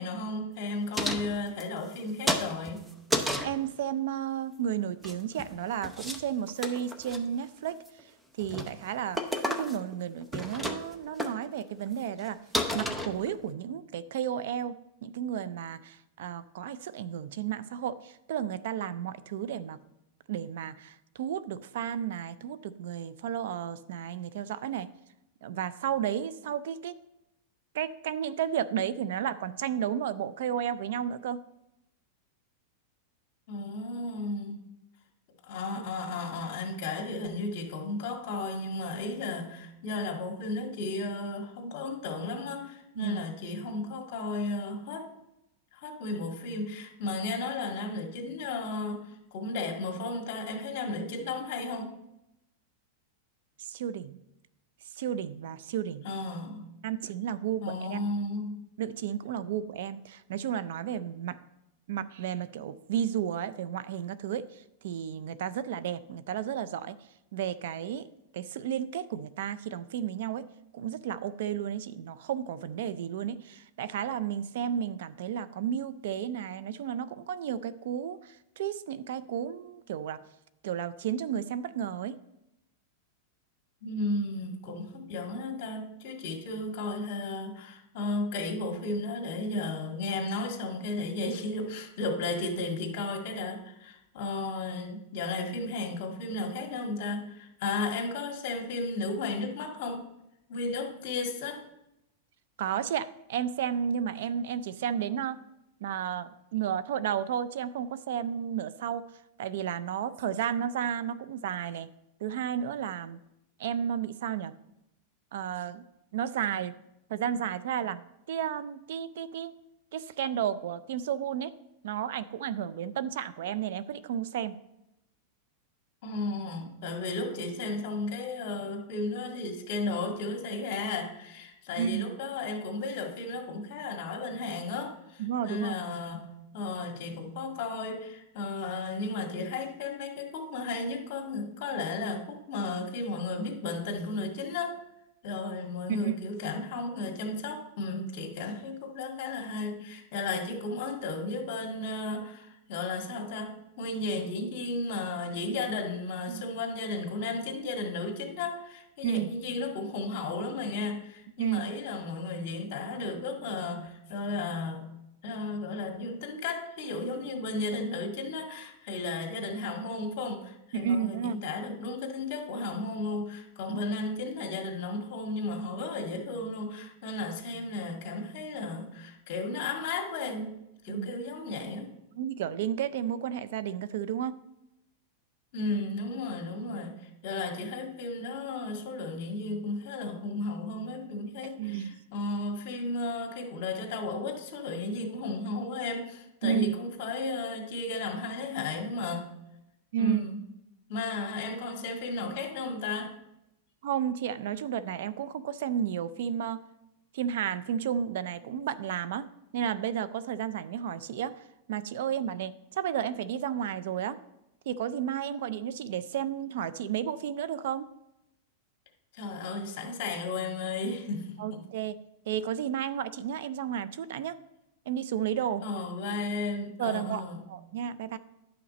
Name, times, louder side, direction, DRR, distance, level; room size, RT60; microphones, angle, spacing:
voice 1, 0.0-2.9 33.5-34.6 35.4-45.1 45.7-51.9 56.0-56.7 57.6-58.6 83.8-100.0 100.5-101.7 126.0-136.3 136.5-144.8 145.2-164.9 165.2-180.6 180.8-181.9 185.5-199.3 200.0-200.4 200.9-203.2 219.1-221.6 225.6-227.4, left 3 dB, 55° left, 2 dB, 1.8 m, -34 dB
sound 1, 0.9-2.0 2.3-3.6 4.8-5.5 5.8-6.2 6.5-7.2 7.7-8.0 8.4-8.7 9.1-10.0 10.2-10.9 11.2-11.3 11.9-12.0 12.2-12.3 12.5-13.5, equal, 5° right, 0.7 m, -32 dB
voice 2, 3.4-8.1 8.4-9.2 9.5-12.4 12.7-19.8 20.3-24.9 25.4-27.0 27.7-31.4 35.8-35.9 43.0-43.2 53.6-54.2 54.9-56.1 56.8-58.1 58.8-61.4 61.9-67.0 67.3-68.1 68.3-70.4 70.7-80.2 80.6-82.2 102.6-105.4 105.8-109.1 109.4-111.9 112.2-113.2 113.6-114.5 115.3-115.9 116.1-116.8 117.1-119.5 119.9-121.5 121.8-124.6 131.8-132.2 135.2-135.8 145.9-146.1 156.3-156.4 159.0-159.3 161.4-161.7 170.7-171.4 173.7-173.8 180.9-181.1 182.2-184.3 191.6-192.0 196.4-196.8 199.9-200.2 203.8-206.6 207.1-209.3 209.5-214.2 214.7-217.9 221.4-222.0 222.3-224.4 224.9-225.7 226.8-228.2, right 9 dB, 75° right, 16 dB, 0.4 m, -32 dB
11.0 x 5.8 x 4.1 m, 0.87 s
supercardioid pair, 145°, 0 cm